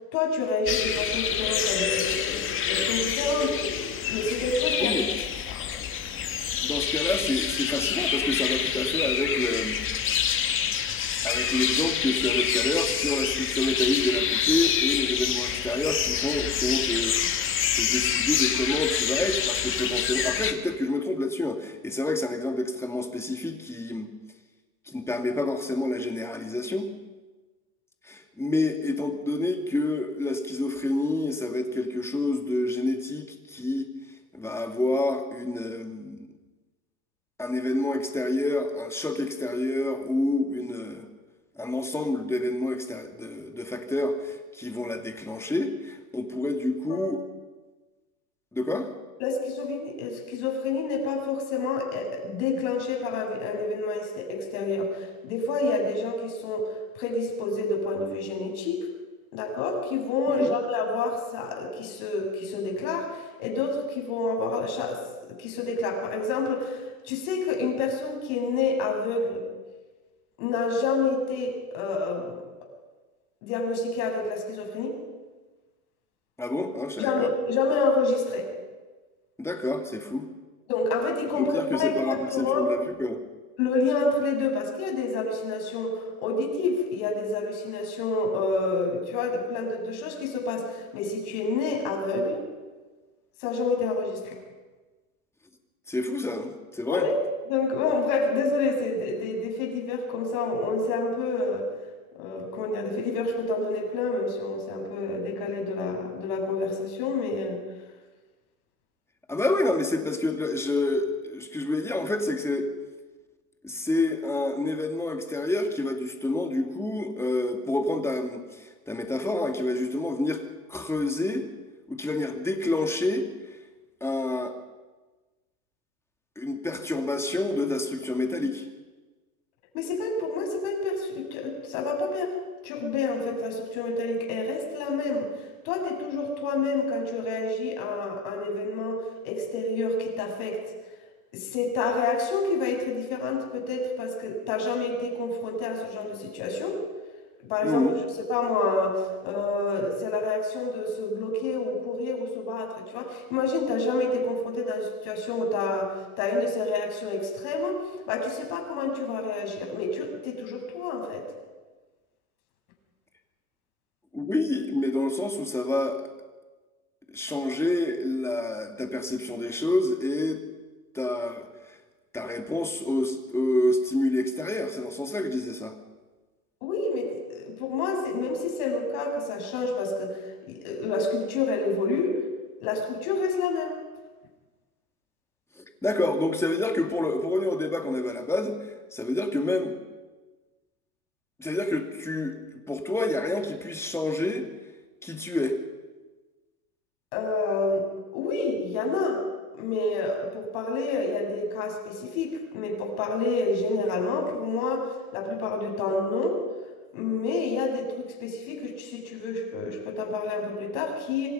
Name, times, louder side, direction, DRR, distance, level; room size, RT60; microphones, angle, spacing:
voice 1, 0.1-3.6 4.1-5.1 5.5-5.9 46.9-47.0 49.2-56.7 57.0-58.8 59.3-65.0 65.3-69.4 70.4-72.4 73.4-75.0 77.0-78.5 80.7-82.7 83.6-92.4 93.4-94.4 96.9-97.1 97.5-101.7 102.2-107.6 129.7-132.4 132.6-135.3 135.6-140.6 141.3-146.8 147.4-148.0 148.3-161.3 176.6-180.2 180.5-182.2 182.6-183.8 197.1-197.8 198.1-199.2 199.6-206.4 206.9-211.3, left 3 dB, 55° left, 2 dB, 7.2 m, -28 dB
sound 1, 0.7-20.5, left 9 dB, 25° left, 2.1 m, -27 dB
voice 2, 6.6-9.8 11.2-17.5 17.7-24.1 24.9-26.9 28.1-33.9 34.3-36.3 37.4-41.1 41.6-47.2 48.5-48.9 60.4-60.5 76.4-77.3 79.4-80.3 81.3-83.2 95.9-97.1 109.3-112.7 113.6-120.4 120.7-121.4 121.9-123.2 124.0-124.5 126.4-128.7 147.6-147.9 164.1-166.1 167.1-170.4 170.9-171.8 172.1-175.8 185.6-188.6 188.9-189.8 191.4-192.3 192.7-194.4 195.0-195.6, left 2 dB, 5° left, 4 dB, 2.5 m, -28 dB
26.0 x 25.5 x 5.6 m, 1.2 s
supercardioid pair, 135°, 44 cm